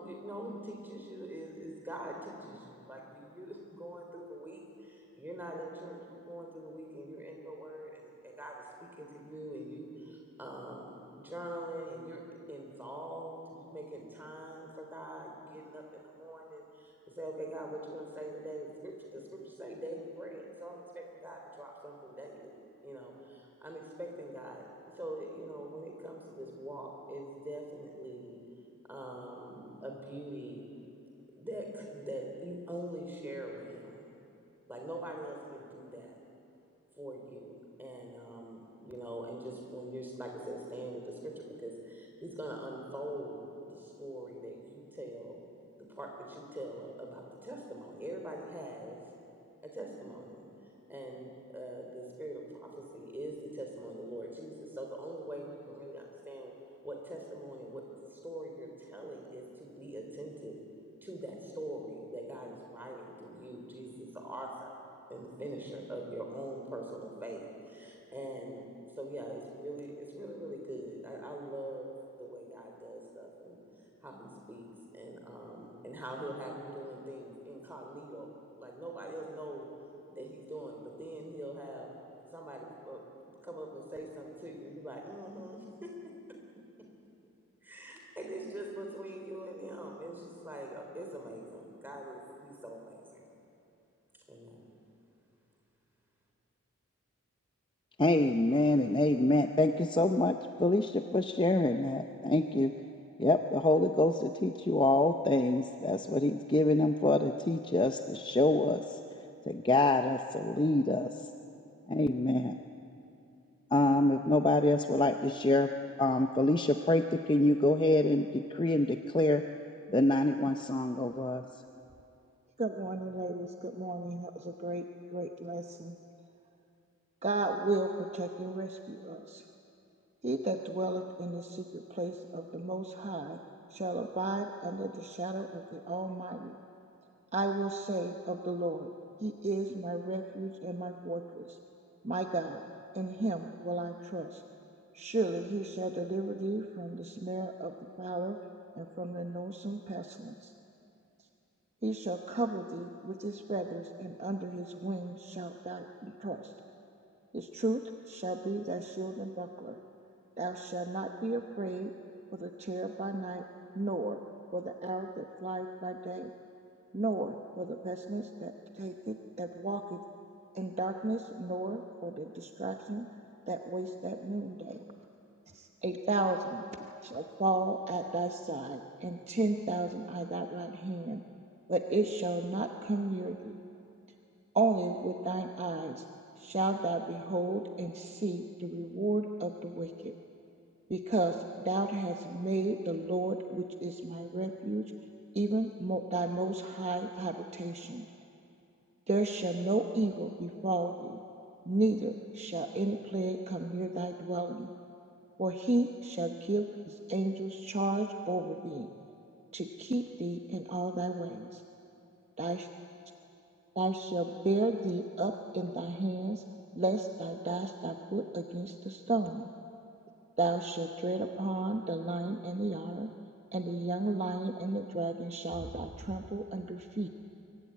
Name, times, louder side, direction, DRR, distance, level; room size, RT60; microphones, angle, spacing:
voice 1, 0.0-12.2 12.5-22.5 22.8-24.7 24.9-28.4 28.9-30.6 31.4-34.1 34.7-36.2 37.0-37.5 37.8-45.4 45.9-49.0 49.6-50.4 50.9-56.5 56.8-57.8 58.1-60.6 61.0-64.7 65.1-68.6 69.0-71.9 72.2-73.6 74.0-74.7 74.9-78.3 78.6-79.7 80.1-81.9 82.3-83.0 83.4-86.1 87.6-93.2 94.3-94.7, right 1 dB, 10° right, 1 dB, 4.1 m, -43 dB
voice 2, 98.0-102.7 103.2-109.0 109.5-111.1 111.9-112.5 113.7-115.7 116.0-119.4 119.9-121.4, left 2 dB, 20° left, 6 dB, 0.6 m, -27 dB
voice 3, 122.6-124.8 125.1-125.9 127.2-129.4 130.2-133.4 133.7-136.6 137.3-138.9 139.2-141.6 142.0-142.6 142.9-144.4 144.9-148.4 148.7-150.5 151.8-156.5 157.3-157.8 158.1-159.8 160.4-161.9 162.3-163.4 163.7-164.2 164.5-166.3 166.9-170.0 170.5-173.1 173.5-174.8 175.5-181.2 181.7-183.5 184.5-186.0 186.4-190.1 190.9-194.8 195.3-198.1 199.1-201.2 201.6-204.7 205.4-208.9 209.5-211.6 212.4-212.7 213.8-216.4 216.8-219.5 220.4-223.1 223.5-227.1, right 2 dB, 30° right, 4 dB, 0.8 m, -34 dB
24.5 x 23.0 x 9.4 m, 2.7 s
head